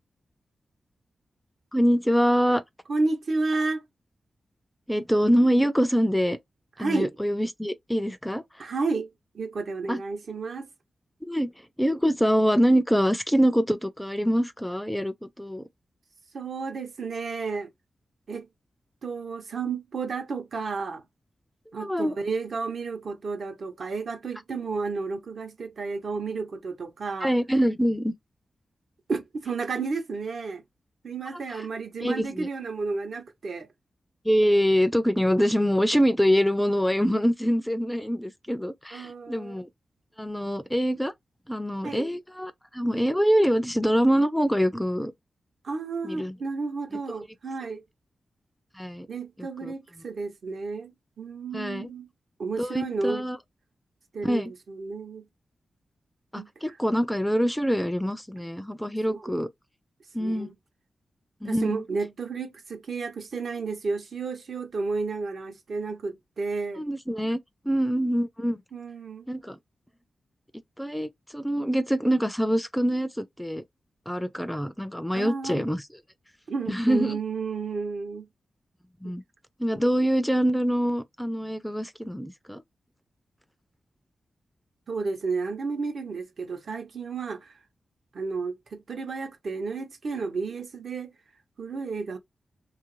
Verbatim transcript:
こんにちは。こんにちは。えっと、お名前ゆうこさんで、あの、はい。お呼びしていいですか？はい。ゆうこでおあ、願いします。はい。ゆうこさんは何か好きなこととかありますか？やることを。そうですね。えっと、散歩だとか、あと映画を見ることだとか、映画といっても、あの、録画してた映画を見ることとか、はい。うんうん。そんな感じですね。すいません。あんまり自慢できるいいですね。ようなものがなくて。えー、特に私も趣味と言えるものは今全然ないんですけど。あー、でも、あの、映画あの、はい。映画、でも映画より私ドラマの方がよくああ、見る。なるほネットフど。リックスで。はい。はい。ネットフリよくックスですね。うーはい。ん。面どういっ白いのた、してるはい。んでしょうね。あ、結構なんかいろいろ種類ありますね。幅広そうく。ですね。うん。うん。私もネットフリックス契約してないんですよ。使用しようと思いながらしてなくって。なんですね。うんうんうんうん。うん。なんか、いっぱい、その月、なんかサブスクのやつってあるから、なんか迷っちゃいああ、ますよね。うん、うーん。うん。なんかどういうジャンルの、あの映画が好きなんですか？そうですね。何でも見るんですけど、最近は、あの、手っ取り早くて エヌエイチケー の ビーエス で古い映画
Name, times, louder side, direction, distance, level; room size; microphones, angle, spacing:
voice 1, 1.7-2.6 4.9-6.4 6.8-8.4 9.9-10.0 11.2-11.5 11.8-15.6 21.8-22.1 27.2-28.1 31.3-31.7 32.0-32.5 34.2-39.7 40.2-41.1 41.5-45.1 46.0-46.3 48.8-49.1 49.4-49.7 51.5-51.9 52.6-53.4 54.2-54.5 56.3-59.5 60.1-60.5 61.4-61.8 66.8-67.4 67.7-68.6 69.3-69.6 70.8-73.6 74.1-75.9 76.7-77.2 79.0-79.2 79.6-82.6, equal, 5° left, 0.3 m, -25 dB
voice 2, 2.9-3.8 6.8-7.1 8.6-9.1 9.3-10.7 16.3-17.7 18.3-18.5 19.0-21.0 21.7-27.3 29.1-30.6 31.0-33.7 38.9-39.6 41.8-42.1 45.6-47.8 49.1-50.9 51.2-52.1 52.4-53.2 54.1-55.2 56.3-56.8 59.1-59.3 60.2-60.5 61.4-66.8 68.7-69.3 75.1-75.6 76.5-78.3 84.9-87.5 88.1-91.1 91.6-92.2, right 4 dB, 70° right, 0.8 m, -32 dB
2.8 x 2.4 x 3.0 m
wide cardioid pair, 95°, 0 cm